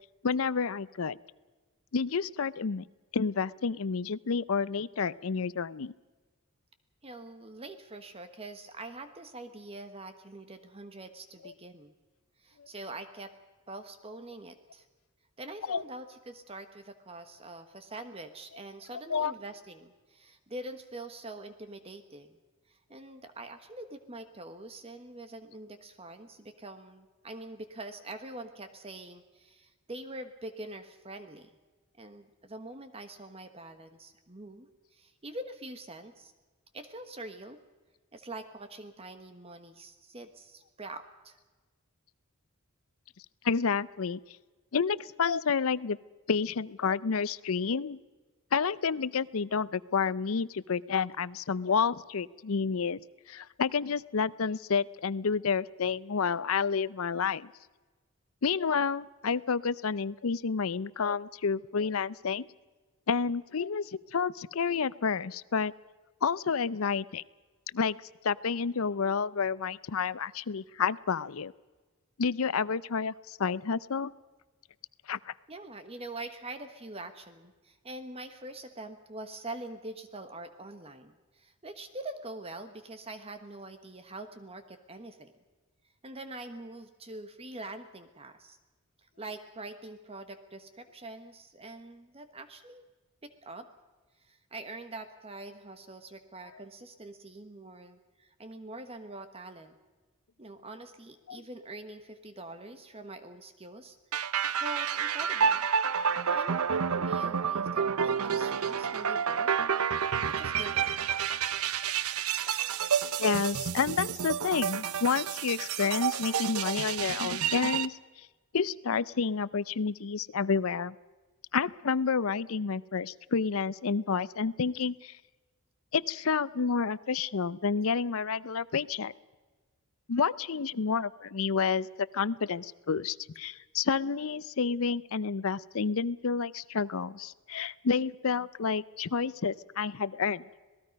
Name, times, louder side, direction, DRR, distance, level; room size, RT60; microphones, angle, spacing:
voice 1, 0.2-1.2 1.9-2.8 3.1-5.9 11.4-11.5 15.7-15.8 19.1-19.3 43.4-44.2 44.7-46.0 46.3-48.0 48.5-53.0 53.3-57.5 58.4-62.5 63.1-65.7 66.2-67.2 67.7-71.5 72.2-74.1 75.1-75.3 101.3-101.4 110.5-110.6 113.2-118.3 118.5-120.9 121.5-125.1 125.9-129.1 130.1-140.4, left 5 dB, 70° left, 19 dB, 0.6 m, -30 dB
voice 2, 7.0-11.9 12.4-13.3 13.7-14.8 15.4-22.4 22.7-31.5 32.0-36.3 36.7-37.6 38.1-41.4 75.5-85.3 86.0-88.6 89.0-92.8 93.2-93.7 94.2-99.8 100.4-104.0 104.3-105.7 106.3-109.5 110.2-111.1, right 2 dB, 25° right, 8 dB, 1.2 m, -44 dB
sound 1, 104.1-117.9, right 7 dB, 80° right, 0.7 m, -29 dB
27.0 x 19.0 x 5.3 m, 1.3 s
head